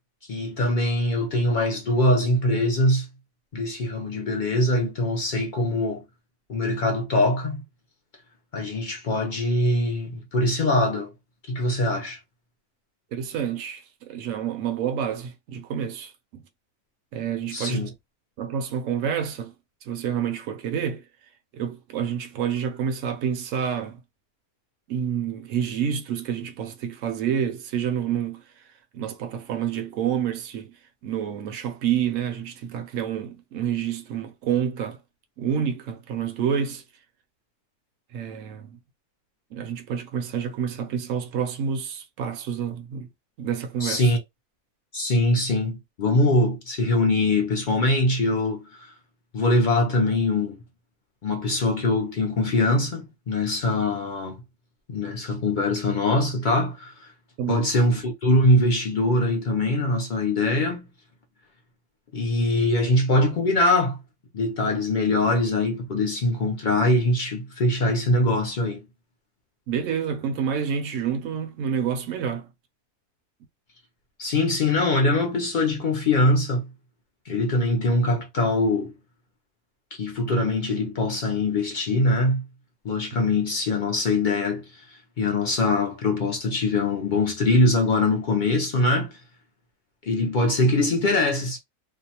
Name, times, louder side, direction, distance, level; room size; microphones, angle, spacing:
voice 1, 0.3-3.1 3.5-6.0 6.5-7.6 8.5-11.1 11.5-12.2 17.5-17.9 43.8-44.2 44.9-48.9 49.3-50.6 51.2-54.4 54.9-57.1 57.5-60.9 62.1-64.0 64.3-68.8 74.2-76.7 77.3-78.9 80.0-82.4 82.8-89.2 90.1-91.6, left 2 dB, 65° left, 0.4 m, -23 dB
voice 2, 13.1-16.1 17.1-17.8 18.4-19.5 19.9-21.0 21.5-24.0 24.9-28.4 28.9-30.7 31.0-35.0 35.4-36.8 38.1-38.8 39.5-43.1 43.4-44.1 57.4-57.7 69.7-72.5, right 8 dB, 70° right, 0.8 m, -28 dB
2.6 x 2.1 x 2.8 m
omnidirectional pair, 1.6 m